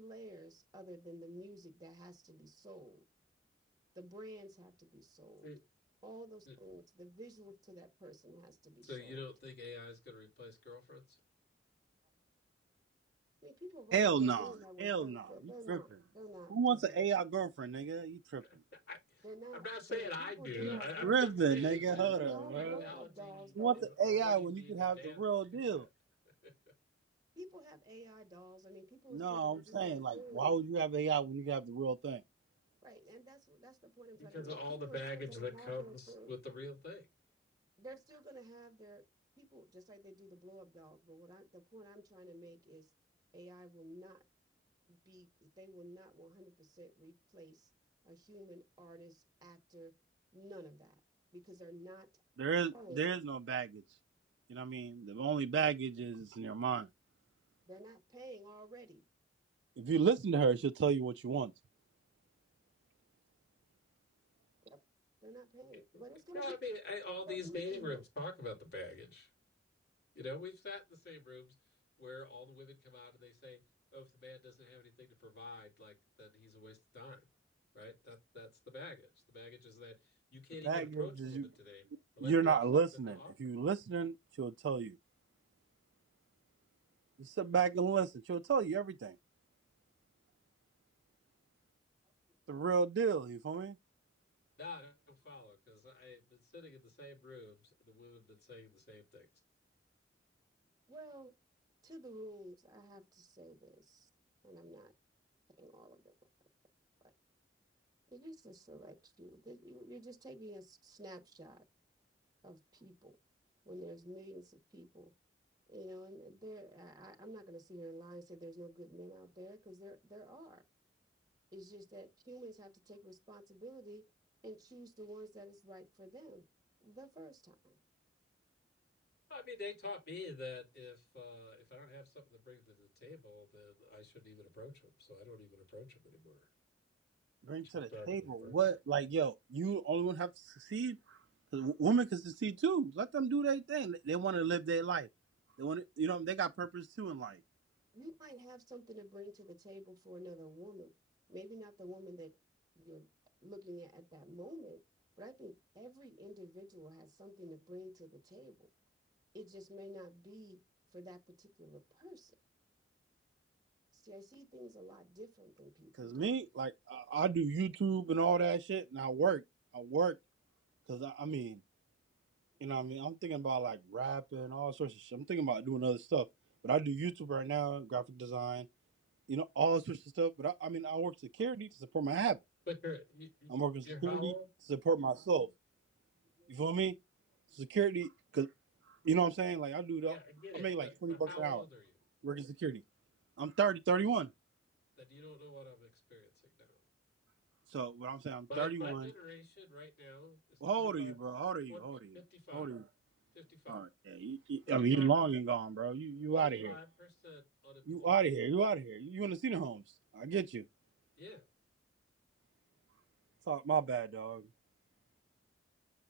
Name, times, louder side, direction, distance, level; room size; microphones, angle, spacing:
voice 1, 0.0-3.0 3.9-5.5 6.0-9.2 13.4-17.0 19.2-21.2 21.6-23.8 27.4-30.5 32.8-36.3 37.8-39.0 39.4-42.9 43.3-44.2 44.9-47.7 48.0-49.9 50.3-50.9 51.3-52.1 52.7-53.2 57.7-59.0 64.6-64.8 65.2-66.5 67.3-68.0 100.9-101.3 101.8-104.1 104.4-104.9 105.6-106.1 108.1-111.6 112.4-113.2 113.6-115.1 115.7-120.6 121.5-124.0 124.4-126.4 126.8-127.8 147.9-150.9 151.3-152.3 152.7-153.1 153.4-154.8 155.2-158.7 159.3-160.6 160.9-162.3 163.9-166.4 186.4-186.5 187.5-187.6 189.0-189.1, right 1 dB, 20° right, 1.4 m, -52 dB
voice 2, 8.8-11.2 18.4-18.6 18.9-19.2 19.5-22.1 22.6-25.2 25.5-25.9 26.4-26.5 34.2-37.1 65.7-66.0 66.3-69.3 70.1-71.5 72.0-73.6 73.9-77.3 77.7-81.8 82.2-82.6 83.1-83.3 94.6-99.3 129.3-136.5 137.6-138.5 182.7-183.5 183.8-184.5 190.1-191.9 195.0-196.8 198.5-201.1 201.7-201.8 202.1-202.7 203.3-203.9 204.7-205.1 206.3-208.2 211.2-211.4, left 2 dB, 60° left, 2.7 m, -47 dB
voice 3, 13.9-14.5 14.8-15.8 16.5-18.4 21.0-22.8 23.6-25.9 29.1-32.2 52.4-53.8 54.5-56.9 59.8-61.5 80.6-81.4 82.2-85.0 87.2-89.2 92.5-93.8 137.5-141.2 141.5-145.1 145.6-147.4 166.0-169.4 169.7-170.1 170.9-171.6 172.6-176.2 176.6-178.7 179.3-182.4 183.5-183.9 184.2-184.3 184.9-185.5 186.5-186.9 187.5-188.5 188.9-190.2 190.5-191.6 192.2-192.8 193.4-194.3 197.7-199.1 200.6-202.0 202.5-202.8 203.7-206.8 207.9-209.8 210.1-210.6 213.5-214.5, right 6 dB, 75° right, 0.4 m, -33 dB
6.9 x 6.4 x 2.5 m
head